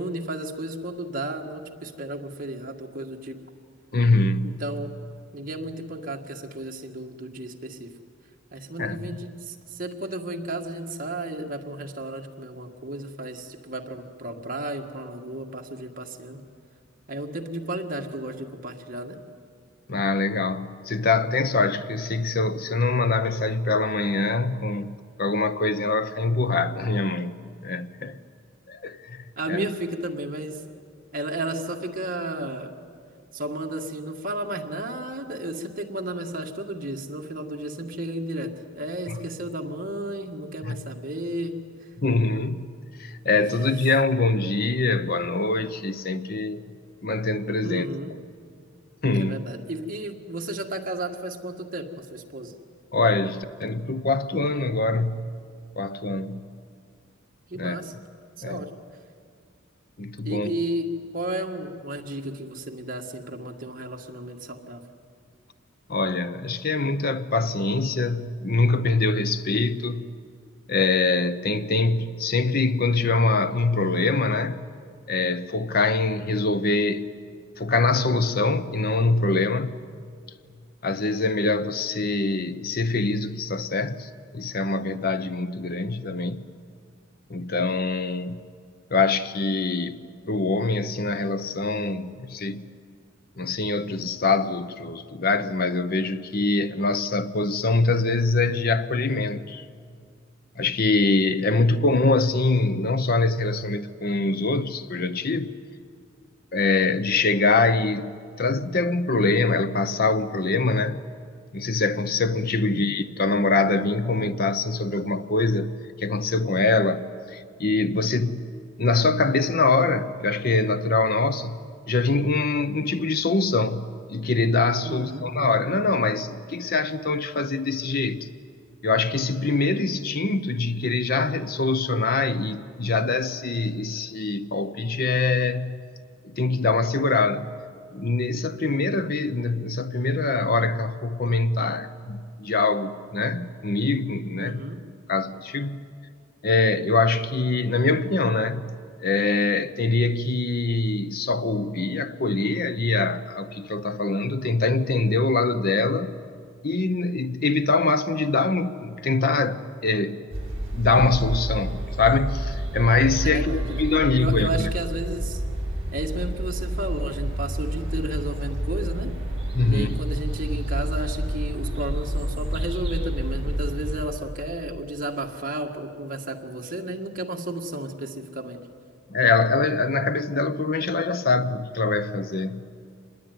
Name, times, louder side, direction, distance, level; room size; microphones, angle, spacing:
voice 1, 0.0-3.4 4.4-5.0 5.3-7.9 8.5-16.4 17.1-19.2 29.4-30.6 31.1-32.7 33.3-41.6 47.6-48.1 49.1-52.5 57.5-57.9 58.4-58.7 60.2-64.8 101.5-101.9 112.6-113.0 124.8-125.3 144.4-144.8 163.2-163.9 164.2-165.4 165.9-169.1 169.6-178.6, right 1 dB, 45° right, 1.8 m, -33 dB
voice 2, 3.9-4.6 8.8-9.2 19.9-27.4 27.6-28.2 28.7-29.7 39.1-39.2 40.6-40.8 42.0-46.6 47.0-47.9 49.0-49.4 52.9-55.3 55.8-56.4 57.6-57.8 58.4-58.7 60.0-60.5 65.9-70.1 70.7-74.6 75.1-77.1 77.6-79.8 80.8-86.4 87.3-88.4 88.9-92.6 93.4-99.6 100.6-105.5 106.5-111.0 111.5-115.7 116.0-118.5 118.8-128.3 128.8-135.8 136.2-137.5 137.9-144.6 145.1-145.9 146.4-148.7 149.0-156.2 156.6-160.2 160.7-164.7 169.5-170.0 179.1-182.6, left 3 dB, 50° left, 0.8 m, -24 dB
sound 1, 160.3-174.1, right 1 dB, 30° right, 6.8 m, -29 dB
26.0 x 20.0 x 9.4 m
head